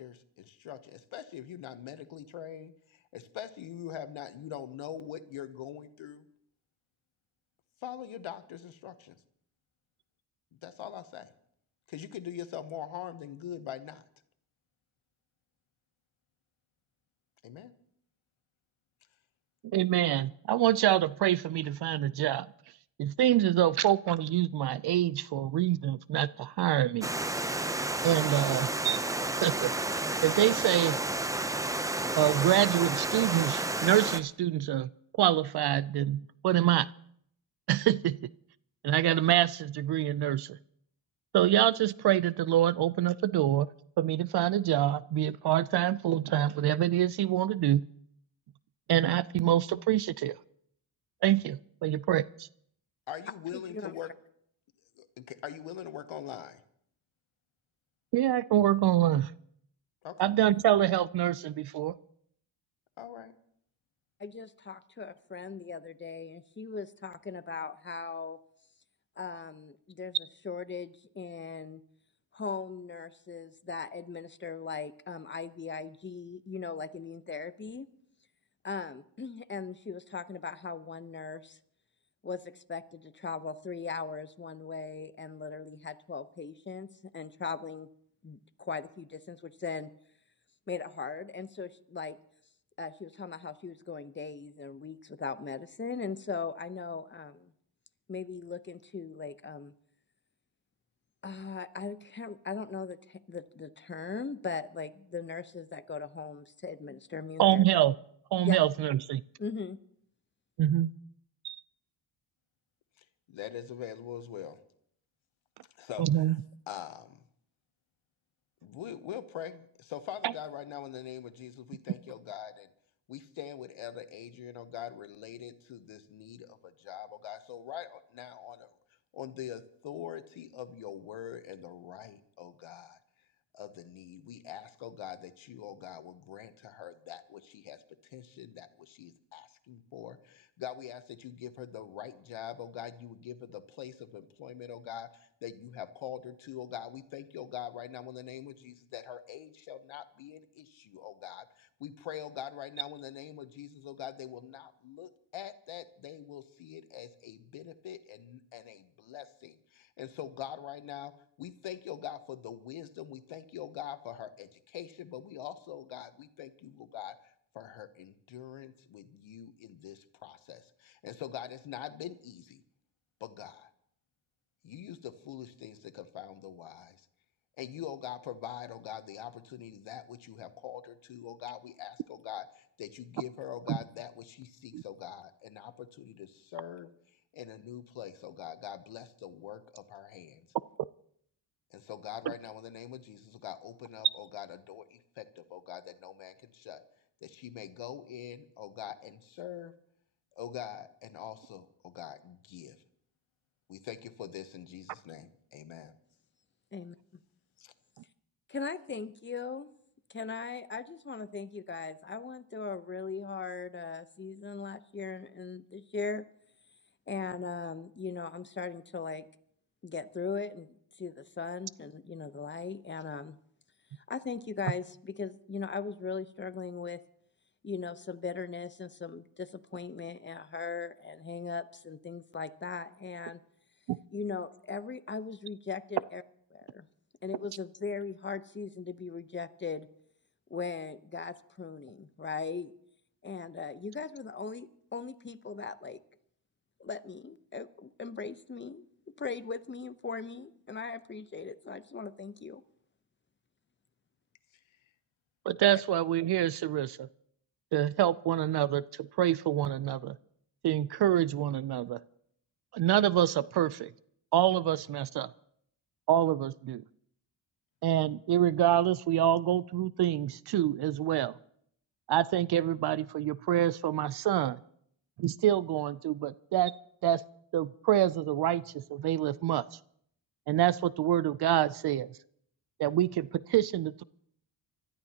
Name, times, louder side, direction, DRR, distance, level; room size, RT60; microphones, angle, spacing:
voice 1, 0.0-6.3 7.8-9.1 10.6-11.3 11.9-14.0 17.4-17.7 53.1-54.1 55.0-56.6 60.0-60.3 63.0-63.3 113.3-114.6 115.8-116.4 116.7-117.2 118.6-122.7 123.1-128.7 129.1-133.0 133.5-161.1 161.4-172.6 173.2-173.7 174.6-177.1 177.6-186.9 187.3-190.5 191.7-196.8 197.2-199.7 200.4-202.8 203.7-205.9 207.6-207.7, left 11 dB, 75° left, 12 dB, 1.0 m, -43 dB
voice 2, 19.7-22.5 23.0-27.1 28.0-29.0 29.4-29.7 30.2-31.0 32.1-34.9 35.2-36.9 37.7-38.3 38.8-40.6 41.3-43.7 44.0-47.9 48.9-50.4 51.2-52.5 58.1-59.3 60.2-61.9 107.4-107.9 108.3-109.2 110.6-110.9 111.4-111.6 116.0-116.4 120.2-120.3 183.7-183.8 184.7-184.8 233.9-234.0 255.5-257.1 257.7-260.2 260.6-262.0 262.7-263.9 264.3-265.3 266.1-266.8 267.8-271.3 272.1-274.6 275.2-276.7 277.0-277.2 277.5-279.6 280.5-282.1 282.8-284.0, right 12 dB, 55° right, 20 dB, 0.5 m, -26 dB
Stream, 27.0-34.2, right 2 dB, 5° right, 0.6 m, -31 dB
voice 3, 53.5-53.9 64.2-68.4 69.2-70.2 70.4-71.8 72.3-77.9 78.6-81.6 82.2-87.9 88.2-89.9 90.7-92.2 92.8-97.5 98.1-99.7 101.2-107.6 108.5-108.6 109.4-109.8 206.7-207.0 208.5-209.7 210.1-216.2 217.1-219.3 219.8-223.4 224.1-227.0 227.6-233.4 234.1-236.2 236.5-236.9 237.2-239.9 240.5-242.7 243.2-246.0 246.8-248.8 249.2-252.6, left 5 dB, 25° left, 12 dB, 0.8 m, -39 dB
25.0 x 13.0 x 2.9 m, 0.66 s
cardioid pair, 70°, 48 cm